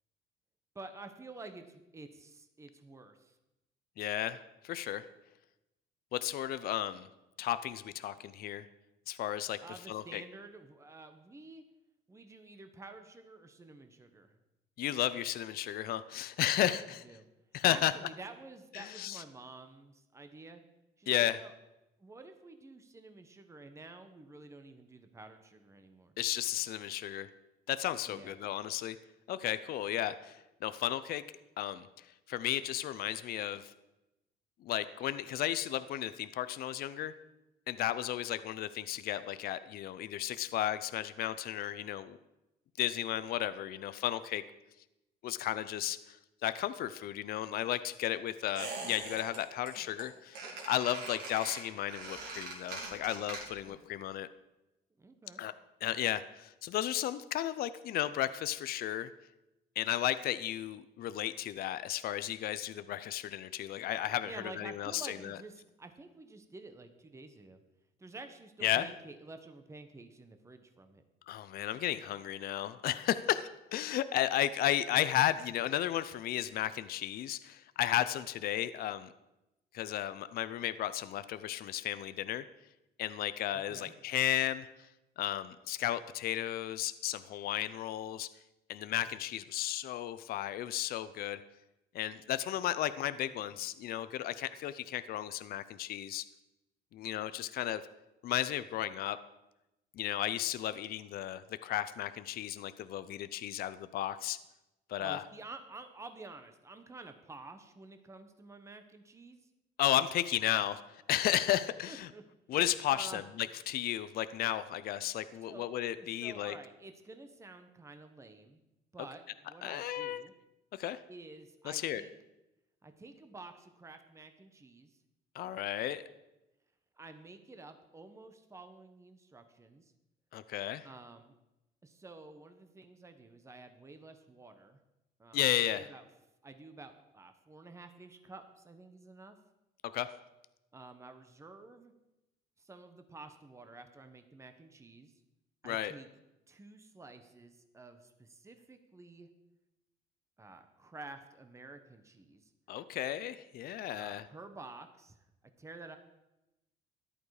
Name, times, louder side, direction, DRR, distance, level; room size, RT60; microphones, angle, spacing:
voice 1, 0.7-3.4 9.6-11.6 12.1-14.4 17.0-17.2 17.6-20.6 21.0-21.5 22.0-26.1 28.1-28.4 55.0-55.4 64.2-67.6 68.0-71.0 83.5-83.9 105.0-109.5 111.9-112.2 112.9-113.2 115.4-115.7 116.0-118.6 118.9-120.3 121.1-122.1 122.8-125.0 127.0-129.9 130.8-131.3 131.8-134.8 135.2-135.5 135.7-136.0 136.4-139.4 140.7-141.9 142.6-145.1 145.6-146.1 146.5-149.3 150.4-152.5 153.9-155.2 155.6-156.0, right 3 dB, 15° right, 8 dB, 1.2 m, -50 dB
voice 2, 4.0-4.4 4.6-5.0 6.1-7.1 7.4-8.7 9.1-9.6 9.9-10.2 14.8-17.0 17.5-17.9 18.7-19.2 21.1-21.4 26.2-27.3 27.7-29.0 29.3-31.2 31.6-31.9 32.3-33.7 34.6-37.1 37.7-42.2 42.8-44.4 45.2-46.2 46.4-54.3 55.4-55.5 55.8-59.1 59.8-65.4 68.6-68.9 71.3-79.1 79.7-82.4 83.0-84.7 85.2-88.3 88.7-91.4 91.9-96.2 96.9-97.8 98.2-99.2 100.0-104.4 104.9-105.2 109.8-110.8 111.1-112.1 112.5-116.6 119.6-120.2 120.8-121.0 121.6-122.0 125.3-126.0 130.3-130.9 135.3-135.9 139.9-140.1 145.6-145.9 152.7-154.3, left 12 dB, 65° left, 14 dB, 0.6 m, -34 dB
Squeak, 48.5-49.4 49.6-50.0 50.3-53.7 54.0-54.1, right 3 dB, 80° right, 4.2 m, -42 dB
13.5 x 11.0 x 4.9 m, 0.94 s
cardioid pair, 110°, 17 cm